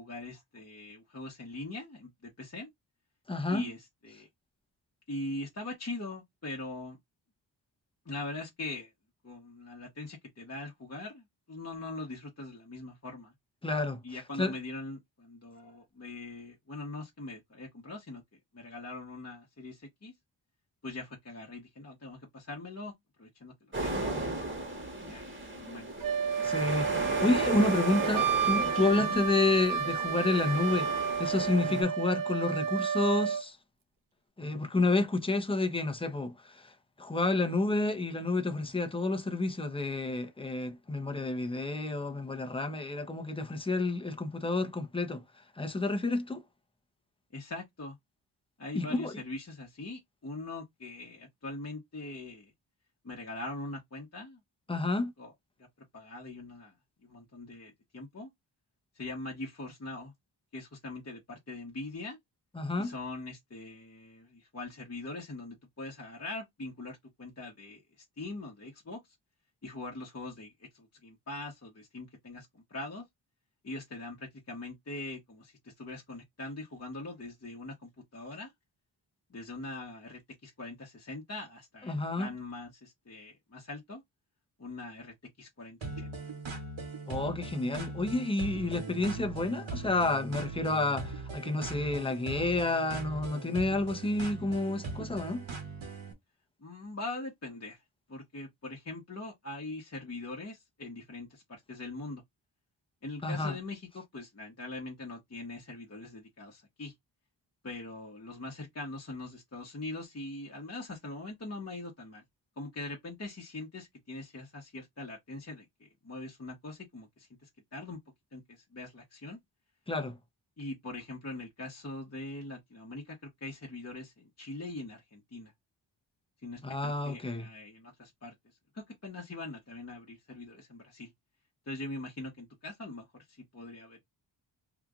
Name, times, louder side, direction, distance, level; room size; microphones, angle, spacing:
voice 1, 0.0-2.7 3.5-4.3 5.1-7.0 8.0-8.9 9.2-13.3 14.0-18.2 18.5-20.1 20.8-23.5 23.8-24.2 24.9-25.9 29.0-29.2 31.7-31.9 34.4-34.7 47.3-48.0 48.6-52.5 53.0-54.4 55.2-55.3 55.6-56.7 57.0-58.3 58.9-60.1 60.5-62.2 62.8-69.1 69.6-73.0 73.6-78.5 79.3-84.0 84.6-86.1 96.6-97.8 98.1-102.2 103.0-106.9 107.6-112.2 112.6-117.3 117.7-118.0 118.3-119.4 120.6-125.5 126.4-131.1 131.7-134.0, left 2 dB, 35° left, 1.0 m, -42 dB
voice 2, 3.3-3.7 13.6-14.0 14.4-14.5 26.4-30.9 31.2-33.6 34.4-36.7 37.0-45.2 45.6-46.4 48.7-49.1 54.7-55.1 62.6-62.9 81.8-82.3 87.1-95.4 103.2-103.6 119.9-120.2 126.6-127.5, left 2 dB, 10° left, 0.7 m, -30 dB
sound 1, 23.7-31.8, right 2 dB, 25° right, 1.4 m, -36 dB
Wind instrument woodwind instrument, 26.0-33.4, right 7 dB, 45° right, 0.5 m, -31 dB
sound 2, 85.8-96.1, right 4 dB, 85° right, 1.2 m, -40 dB
3.0 x 2.4 x 3.6 m
wide cardioid pair, 90°, 46 cm